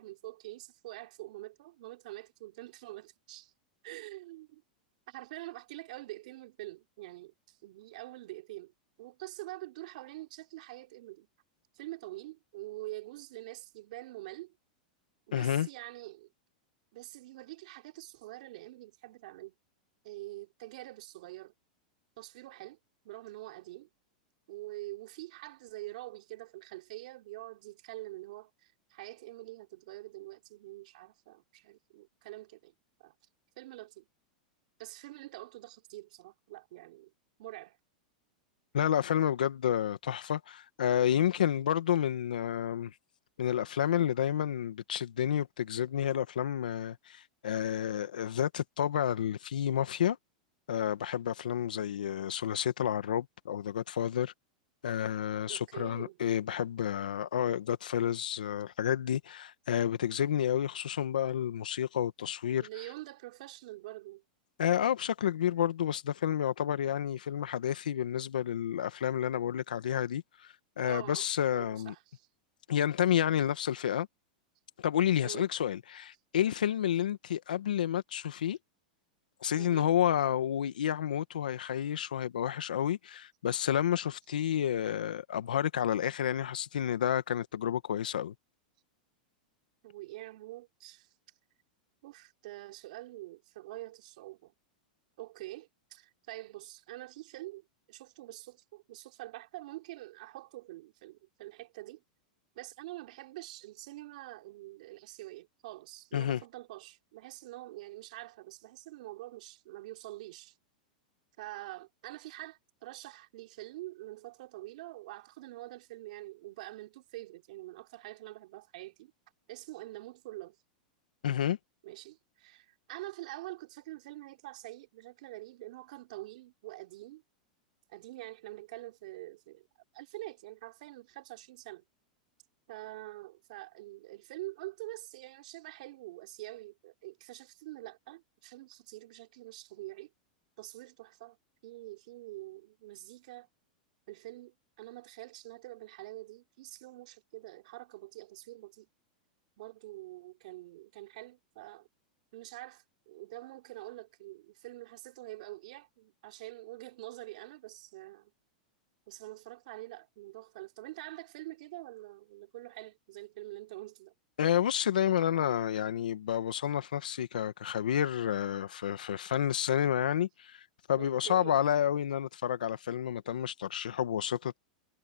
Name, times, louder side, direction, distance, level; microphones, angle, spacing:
voice 1, 0.0-3.5 3.8-4.6 5.1-8.7 9.0-11.3 11.7-14.5 15.3-16.3 16.9-19.6 20.0-21.5 22.2-22.8 23.0-23.9 24.5-32.7 33.0-33.1 33.6-34.1 34.8-37.1 37.4-37.8 55.5-56.2 62.6-64.2 70.8-72.3 75.2-75.5 79.6-79.9 89.8-91.1 92.0-94.5 95.2-102.0 102.5-110.5 111.4-119.1 119.5-120.6 121.8-127.2 127.9-129.7 129.9-131.8 132.7-140.1 140.6-141.4 141.6-143.5 144.1-148.9 149.6-151.9 152.3-158.3 159.1-164.1 171.0-171.6, right 17 dB, 65° right, 4.4 m, -46 dB
voice 2, 15.3-15.7 38.7-42.9 43.4-50.2 50.7-54.3 54.8-62.7 64.6-71.9 72.7-74.1 74.8-78.6 79.4-88.3 106.1-106.4 121.2-121.6 164.4-174.7, left 10 dB, 85° left, 1.8 m, -30 dB
hypercardioid pair, 120°, 4 cm